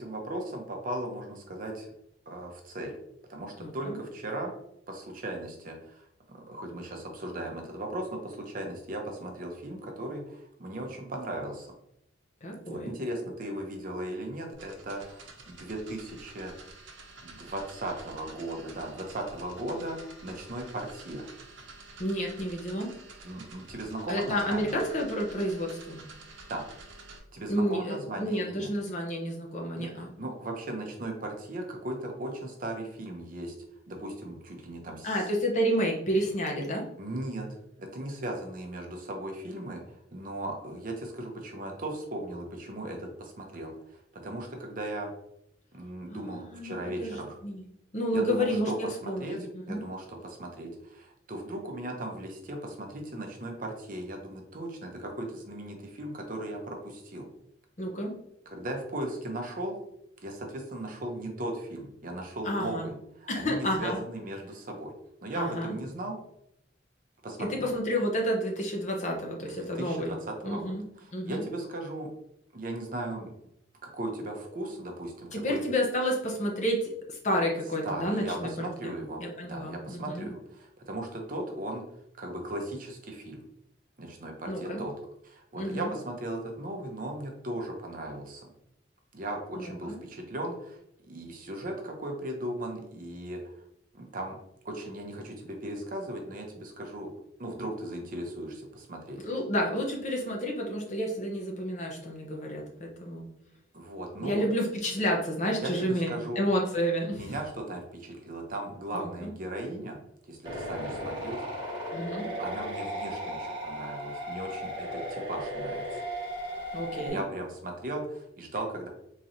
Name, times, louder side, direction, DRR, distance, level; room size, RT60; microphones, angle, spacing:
voice 1, 0.0-1.9 2.3-3.0 3.3-4.5 4.9-11.7 12.7-16.5 17.2-21.3 23.2-24.8 26.5-26.6 27.3-28.7 29.8-33.5 33.9-35.2 37.0-39.8 40.1-45.1 45.7-47.4 48.1-48.7 49.0-49.4 49.7-57.3 58.5-59.7 60.2-62.9 63.2-64.9 65.2-66.2 67.2-67.8 69.5-72.1 72.5-73.3 73.9-75.6 77.8-81.8 82.2-83.4 84.0-84.9 85.2-88.5 89.1-90.8 91.1-93.5 93.9-94.4 94.6-97.1 97.4-99.2 103.7-104.4 105.6-106.4 107.1-110.0 110.3-111.4 112.4-116.0 117.0-118.9, right 1 dB, 45° right, 2 dB, 0.7 m, -37 dB
voice 2, 3.6-4.0 12.4-13.0 22.0-22.9 24.1-26.0 27.5-30.1 35.0-36.9 46.1-47.6 47.9-49.8 57.8-58.2 62.4-62.8 63.3-64.0 65.3-65.8 67.4-70.1 70.4-70.8 71.1-71.4 75.3-78.9 79.2-80.3 84.5-84.8 85.6-85.9 89.6-90.0 99.2-103.2 104.2-107.3 108.9-109.3 111.9-112.3 116.7-117.2, equal, 40° left, 0 dB, 0.8 m, -30 dB
sound 1, 14.5-27.2, right 3 dB, 80° right, 0.8 m, -49 dB
sound 2, 110.4-117.1, equal, 25° right, 1.2 m, -36 dB
3.9 x 3.0 x 2.6 m, 0.78 s
head